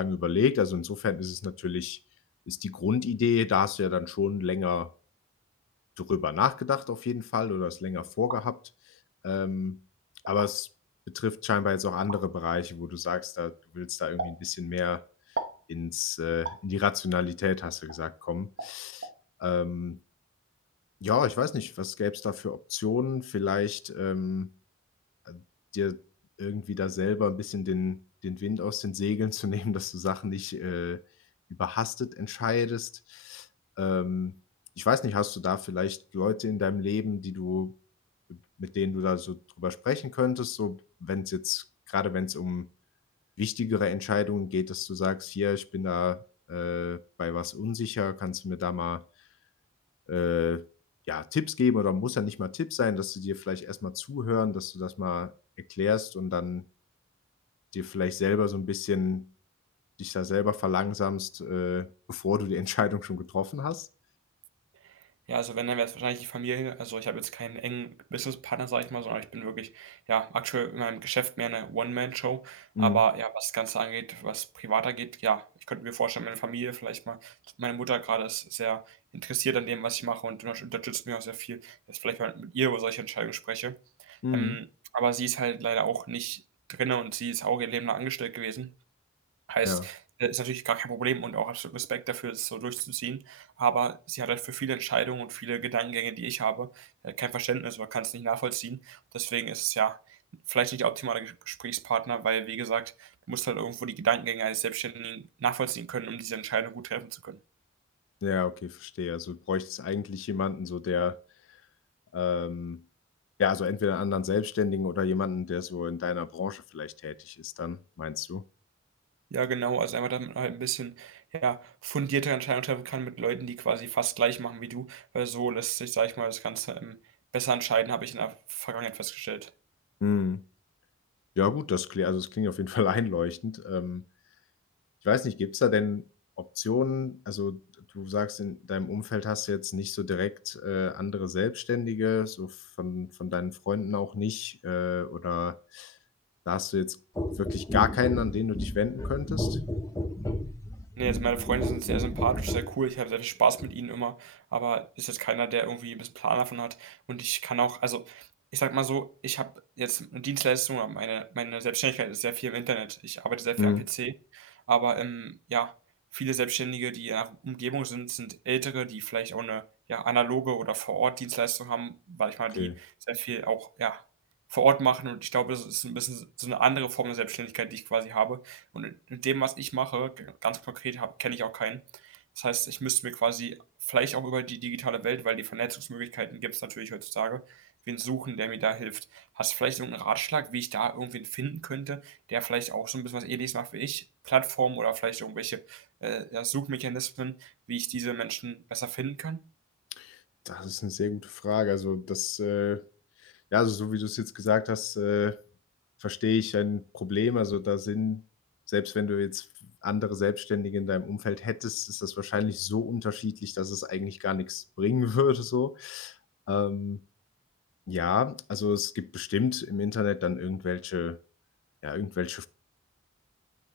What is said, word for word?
überlegt. Also, insofern ist es natürlich ist die Grundidee da hast du ja dann schon länger drüber nachgedacht auf jeden Fall oder es länger vorgehabt. Ähm, aber es betrifft scheinbar jetzt auch andere Bereiche, wo du sagst, da du willst da irgendwie 'n bisschen mehr ins äh, in die Rationalität, hast du gesagt, kommen. Ähm, ja, ich weiß nicht, was gäb's da für Optionen? Vielleicht, ähm, äh, dir irgendwie da selber 'n bisschen den den Wind aus den Segeln zu nehmen, dass du Sachen nicht, äh, überhastet entscheidest. Ähm, ich weiß nicht, hast du da vielleicht Leute in deinem Leben, die du mit denen du da so drüber sprechen könntest, so wenn's jetzt grade wenn's um wichtigere Entscheidungen geht, dass du sagst: „Hier, ich bin da, äh, bei was unsicher. Kannst du mir da mal, äh, ja, Tipps geben?“ Oder muss ja nicht mal Tipps sein, dass sie dir vielleicht erst mal zuhören, dass du das mal erklärst und dann dir vielleicht selber so 'n bisschen dich da selber verlangsamst, äh, bevor du die Entscheidung schon getroffen hast? Ja, also wenn, dann wär's wahrscheinlich die Familie. Also, ich habe jetzt keinen engen Businesspartner, sage ich mal, sondern ich bin wirklich, ja, aktuell in meinem Geschäft mehr 'ne One-Man-Show. Mhm. Aber ja, was das Ganze angeht, was privat angeht, ja, ich könnte mir vorstellen, meine Familie vielleicht mal meine Mutter grade ist sehr interessiert an dem, was ich mache und untersch unterstützt mich auch sehr viel, dass ich vielleicht mal mit ihr über solche Entscheidungen spreche. Mhm. Ähm, aber sie ist halt leider auch nicht drinnen und sie ist auch ihr Leben lang angestellt gewesen. Heißt, Ja. äh, ist natürlich gar kein Problem und auch absolut Respekt dafür, das so durchzuziehen. Aber sie hat halt für viele Entscheidungen und viele Gedankengänge, die ich habe, äh, kein Verständnis oder kann's nicht nachvollziehen. Deswegen ist es, ja, vielleicht nicht der optimale Ges Gesprächspartner, weil, wie gesagt, du musst halt irgendwo die Gedankengänge eines Selbstständigen nachvollziehen können, um diese Entscheidung gut treffen zu können. Ja, okay, verstehe. Also, du bräuchtest eigentlich jemanden so, der, ähm ja, also entweder 'n anderen Selbstständigen oder jemanden, der so in deiner Branche vielleicht tätig ist dann, meinst du? Ja, genau. Also einfach, damit man halt 'n bisschen, ja, fundiertere Entscheidungen treffen kann mit Leuten, die quasi fast gleich machen wie du, weil so lässt sich, sage ich mal, das Ganze, ähm, besser entscheiden, habe ich in der Vergangenheit festgestellt. Mhm. Ja gut, das kli also, das klingt auf jeden Fall einleuchtend. Ähm, ich weiß nicht, gibt's da denn Optionen? Also, d du sagst, in deinem Umfeld hast du jetzt nicht so direkt, äh, andere Selbstständige, so von von deinen Freunden auch nicht, äh, oder da hast du jetzt wirklich gar keinen, an den du dich wenden könntest? Ne, also meine Freunde sind sehr sympathisch, sehr cool. Ich habe sehr viel Spaß mit ihnen immer, aber ist jetzt keiner, der irgendwie 'n bisschen Plan davon hat. Und ich kann auch also, ich sage mal so, ich habe jetzt 'ne Dienstleistung oder meine meine Selbstständigkeit ist sehr viel im Internet. Ich arbeite sehr viel am Mhm. PC, aber, ähm, ja, viele Selbstständige, die in der Umgebung sind, sind Ältere, die vielleicht auch 'ne, ja, analoge oder Vor-Ort-Dienstleistung haben, sage ich mal, die Okay. sehr viel auch, ja, vor Ort machen. Und ich glaube, das ist 'n bisschen s so 'ne andere Form der Selbstständigkeit, die ich quasi habe. Und in in dem, was ich mache, g ganz konkret habe kenne ich auch keinen. Das heißt, ich müsste mir quasi vielleicht auch über die digitale Welt, weil die Vernetzungsmöglichkeiten gibt's natürlich heutzutage, wen suchen, der mir da hilft. Hast du vielleicht irgend 'n Ratschlag, wie ich da irgendwen finden könnte, der vielleicht auch so 'n bisschen was Ähnliches macht wie ich? Plattformen oder vielleicht irgendwelche, äh, ja, Suchmechanismen, wie ich diese Menschen besser finden kann? Das ist 'ne sehr gute Frage. Also, das, äh ja, also, so wie du's jetzt gesagt hast, äh, verstehe ich dein Problem. Also, da sind selbst wenn du jetzt andere Selbstständige in deinem Umfeld hättest, ist das wahrscheinlich so unterschiedlich, dass es eigentlich gar nix bringen würde so. Ähm, ja, also, es gibt bestimmt im Internet dann irgendwelche ja, irgendwelche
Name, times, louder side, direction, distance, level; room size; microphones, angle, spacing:
voice 1, 0.0-2.0 2.5-4.9 6.0-8.6 9.2-9.8 10.3-10.7 11.1-15.0 15.7-19.1 19.4-20.0 21.0-24.5 25.3-25.4 25.7-26.0 26.4-31.0 31.6-33.5 33.8-34.3 34.8-37.7 38.3-42.7 43.4-46.2 46.5-49.0 50.1-50.7 51.1-55.3 55.7-56.6 57.7-59.3 60.0-63.9 72.8-73.0 84.2-84.6 89.6-89.8 108.2-111.2 112.1-112.8 113.4-118.4 130.0-130.4 131.4-134.0 135.0-136.0 136.4-137.6 137.9-145.9 146.5-147.0 147.4-149.6 163.6-163.8 172.6-172.7 200.0-200.2 200.5-202.8 203.5-205.4 206.0-208.2 208.7-209.4 209.8-216.2 216.5-217.0 217.9-221.2 221.8-222.5, left 6 dB, 85° left, 0.4 m, -29 dB
sound 1, 8.0-8.4 9.3-9.4 10.2-10.5 12.1-12.2 14.2-14.4 15.4-15.6 16.4-16.6 17.9-18.0 18.6-18.7 19.0-19.1, right 3 dB, 60° right, 1.0 m, -35 dB
voice 2, 65.3-77.3 77.6-83.8 84.1-84.7 84.9-86.4 86.7-88.7 89.5-100.0 100.5-107.4 119.3-127.0 127.3-129.5 151.0-158.3 158.5-159.5 159.8-165.7 166.1-169.6 169.9-172.7 173.1-174.0 174.5-183.6 183.9-187.6 187.9-199.4, right 7 dB, 90° right, 0.4 m, -30 dB
sound 2, 147.2-152.7 153.6-153.8, left 1 dB, 15° left, 0.5 m, -32 dB
9.2 x 4.0 x 3.9 m
head